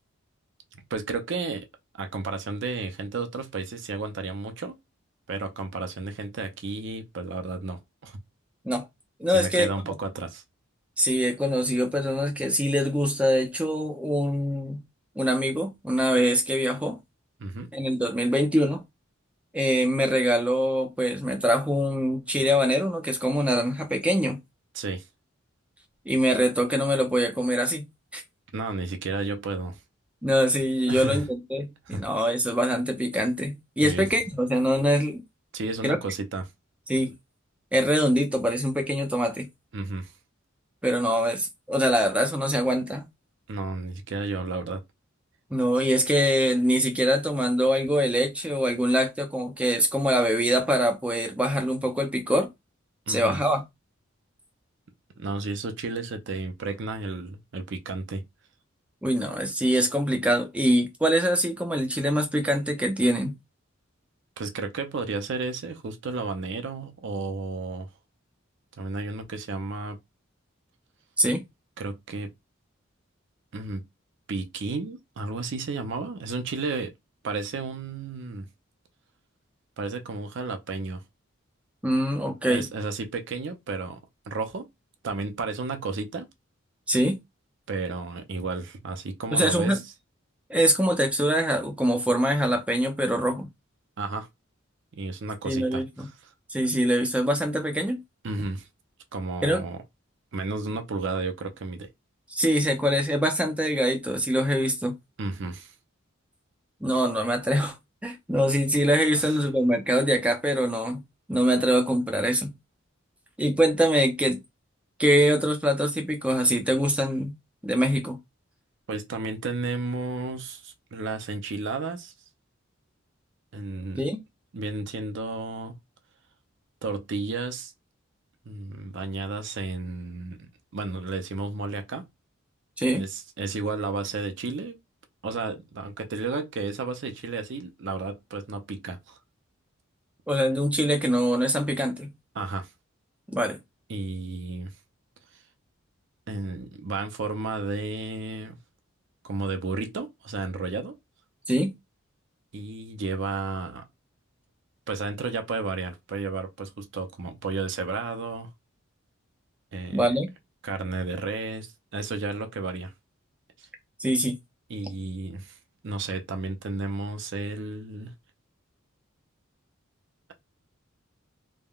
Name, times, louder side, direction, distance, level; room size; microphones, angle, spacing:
voice 1, 0.7-1.7 2.0-4.7 5.3-8.2 9.3-10.4 17.4-17.7 24.7-25.0 28.5-29.8 30.9-31.2 31.9-32.0 33.8-34.1 35.5-36.4 39.7-40.1 43.5-44.8 53.1-53.4 55.2-58.2 64.4-67.9 68.8-70.0 71.8-72.3 73.5-73.8 74.3-76.9 77.2-78.5 79.8-81.0 82.5-84.0 84.3-84.7 85.0-86.3 87.7-89.8 94.0-94.3 95.0-96.3 98.2-98.7 99.1-99.8 100.3-101.9 105.2-105.7 109.1-109.4 118.9-122.1 123.5-124.1 124.5-125.8 126.8-127.7 128.5-132.1 132.9-134.8 135.2-139.2 142.3-142.7 143.9-144.7 146.3-148.6 149.2-150.9 152.5-153.9 154.9-158.5 159.7-160.1 160.6-162.9 164.7-165.6 165.8-168.1, right 3 dB, 60° right, 0.5 m, -32 dB
voice 2, 9.2-9.7 11.0-14.8 15.2-17.0 17.7-18.8 19.5-24.4 26.1-27.9 28.1-28.2 30.2-35.2 35.8-36.0 36.9-37.1 37.7-39.5 40.8-43.1 45.5-52.5 53.1-53.6 59.0-63.4 71.2-71.4 81.8-82.7 86.9-87.2 89.3-89.8 90.5-93.5 95.4-96.1 96.5-98.0 99.4-99.6 102.3-104.9 106.8-107.8 108.0-111.0 111.3-112.5 113.4-114.4 115.0-117.3 117.6-118.2 124.0-124.2 132.8-133.1 140.3-142.1 143.3-143.6 151.5-151.7 159.9-160.3 164.0-164.4, equal, 5° right, 0.5 m, -24 dB
3.4 x 2.2 x 2.3 m
head